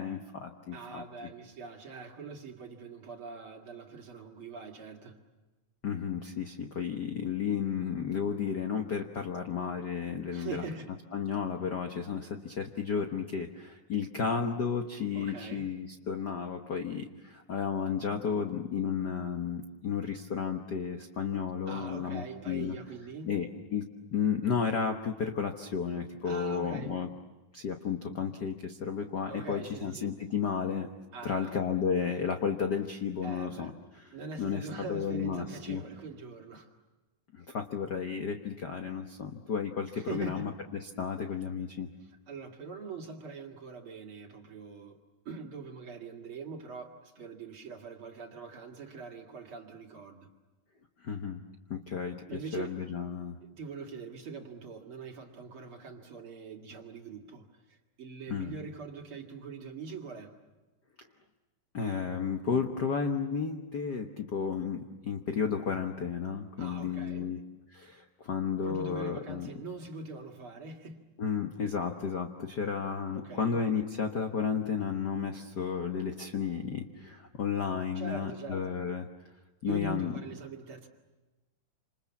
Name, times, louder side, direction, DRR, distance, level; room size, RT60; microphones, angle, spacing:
voice 1, 0.0-1.0 5.8-10.6 11.1-22.7 23.2-23.8 24.1-27.1 27.5-30.9 31.2-33.7 34.0-34.1 34.4-35.8 37.3-40.5 40.8-41.9 51.0-51.4 51.7-53.4 58.3-58.5 61.7-67.4 67.7-69.5 71.2-79.1 79.6-80.1, left 6 dB, 70° left, 4 dB, 1.0 m, -33 dB
voice 2, 0.7-5.2 10.3-10.9 15.1-15.7 21.7-23.4 26.2-26.9 29.3-30.2 31.1-31.6 33.2-33.7 34.1-36.7 39.9-40.5 42.0-50.3 52.3-52.8 53.4-60.3 66.6-67.3 68.6-71.0 73.1-73.6 77.9-78.8 79.6-80.9, right 4 dB, 45° right, 2 dB, 2.6 m, -43 dB
28.0 x 27.5 x 7.2 m, 1.2 s
omnidirectional pair, 3.7 m